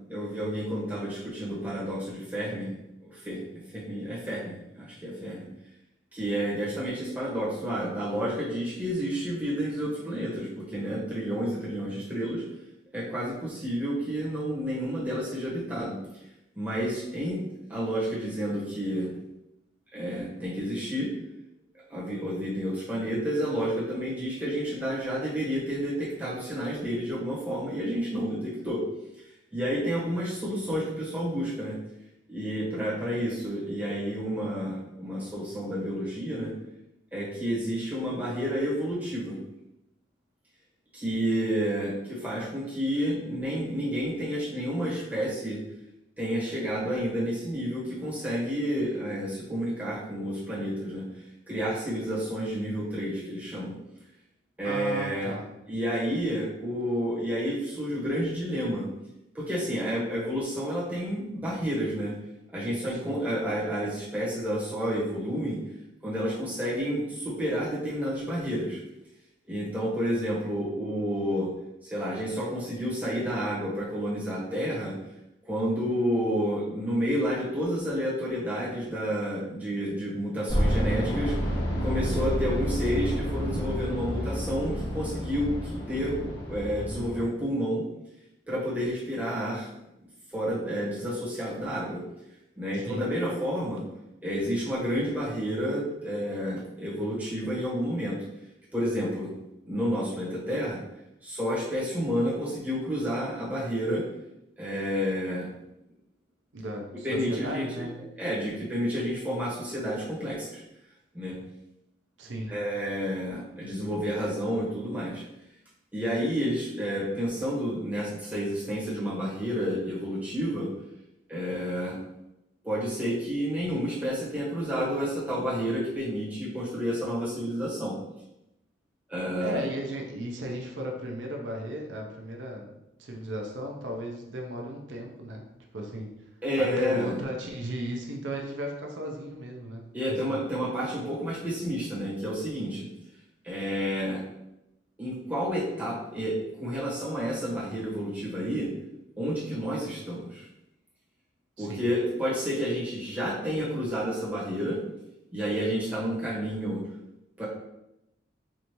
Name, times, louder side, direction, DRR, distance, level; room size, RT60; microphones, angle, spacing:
voice 1, 0.1-2.7 3.0-3.4 3.7-5.4 6.1-12.4 12.9-16.0 16.5-17.4 17.7-19.1 19.9-21.1 21.9-28.8 29.5-31.7 32.3-36.5 37.1-39.4 40.9-45.6 46.2-51.0 51.5-53.7 54.6-55.3 55.7-58.9 59.3-62.1 62.5-65.6 66.0-68.8 69.5-71.5 71.8-74.9 75.4-87.8 88.5-89.7 90.3-92.0 92.5-93.8 94.2-98.2 98.7-99.3 99.7-100.8 101.2-104.0 104.6-105.5 107.0-107.9 108.2-110.6 111.1-111.3 112.5-115.2 115.9-120.7 121.3-122.0 122.6-127.9 129.1-129.7 136.4-137.2 139.9-142.9 143.4-144.2 145.0-148.7 149.2-150.5 151.6-154.8 155.3-156.8 157.4-157.5, equal, 10° right, -8 dB, 1.3 m, -30 dB
voice 2, 54.6-55.5 62.9-63.2 92.7-93.1 106.5-107.9 112.2-112.6 129.4-135.5 135.7-136.1 136.6-140.4 151.6-151.8, right 1 dB, 90° right, 1 dB, 0.6 m, -36 dB
sound 1, 80.5-87.3, equal, 75° left, 1.5 m, -29 dB
4.9 x 2.7 x 2.9 m, 0.88 s
head